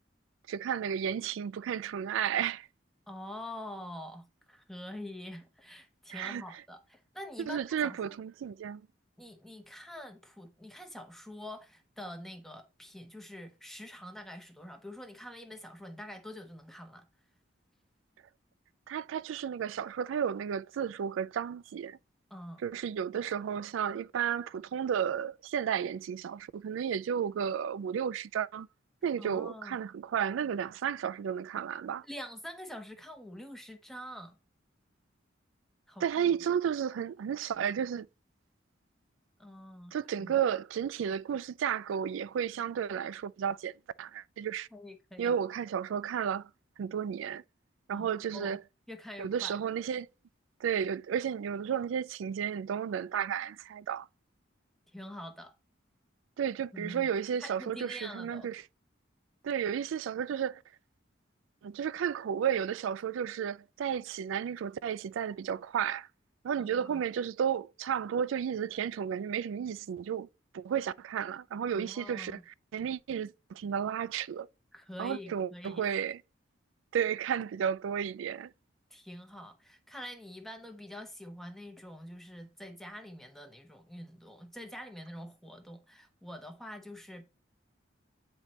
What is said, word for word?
只看那个言情，不看纯爱。哦，可以，挺好的。那你一般就是就是普看小说，通晋江。你你看普，你看小说的那个品，就是时长大概是多少？比如说你看完一本小说，你大概多久就能看完？它它就是那个小说，它有那个字数和章节，嗯，就是有的时候像一般普通的现代言情小说，可能也就个五六十章，那个就看得哦，很快，那个两三个小时就能看完吧。两三个小时看五六十章，好对，它一长。章就是很很少呀，就是嗯，就整可以，个整体的故事架构也会相对来说比较简单。这就是可以，可因为以。我看小说看了很多年，然后就哦，是越看越有的时快。候那些对有，而且你有的时候那些情节你都能大概猜到。挺好的。对，就比如说嗯，有一些小说就看出经是验了都。他们就是对，有一些小说就是嗯，就是看口味，有的小说就是在一起，男女主在一起在的比较快，然后你觉得后面就是都差不多，就一直甜宠，感觉没什么意思，你就不会想看了。然后有一些就是哦，前面一直不停的拉扯，然后可以，这种就可以，会对看的比较多一点。挺好。看来你一般都比较喜欢那种就是在家里面的那种运动，在家里面那种活动。我的话就是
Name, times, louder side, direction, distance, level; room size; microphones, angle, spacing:
voice 1, 0.5-2.7 6.1-6.4 7.5-8.8 18.9-22.0 22.6-28.7 29.0-32.1 36.0-38.1 39.9-43.7 44.0-44.7 45.2-46.5 46.8-47.4 47.9-48.6 49.2-50.1 50.6-54.1 56.4-58.6 59.4-60.6 61.6-66.1 66.4-70.3 70.5-72.4 72.7-74.5 75.0-76.2 76.9-78.5, right 8 dB, 80° right, 0.3 m, -33 dB
voice 2, 3.1-8.0 9.2-17.0 22.3-22.7 29.2-29.8 32.0-34.4 35.9-36.3 39.4-40.4 44.7-45.3 47.9-48.6 48.9-49.6 54.9-55.5 56.7-57.1 57.4-58.5 66.6-67.0 71.7-72.4 74.7-75.9 78.9-87.2, left 1 dB, ahead, 0.7 m, -46 dB
8.9 x 3.1 x 4.1 m
head